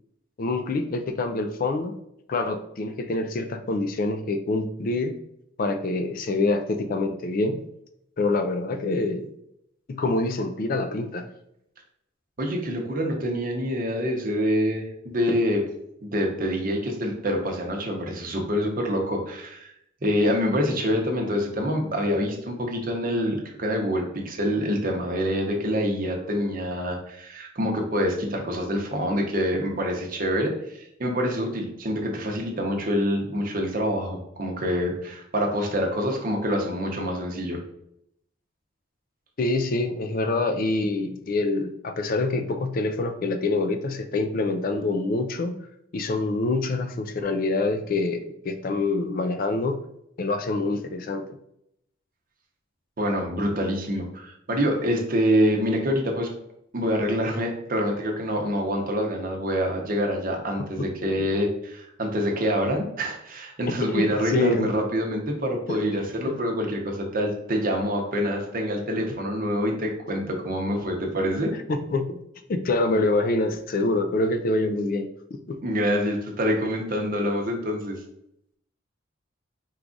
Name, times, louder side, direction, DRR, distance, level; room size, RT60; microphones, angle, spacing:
voice 1, 0.4-2.0 2.3-5.1 5.6-7.6 8.2-9.3 9.9-11.3 39.4-45.6 45.9-49.8 50.2-51.3 63.7-64.7 65.7-65.8 66.2-66.3 71.7-72.2 72.5-75.1 75.5-75.6, left 2 dB, 45° left, 8 dB, 0.4 m, -26 dB
voice 2, 12.4-15.6 16.0-19.7 20.0-37.6 53.0-56.3 56.7-71.5 75.6-78.0, equal, 45° right, 2 dB, 0.8 m, -26 dB
4.6 x 2.4 x 3.8 m, 0.77 s
head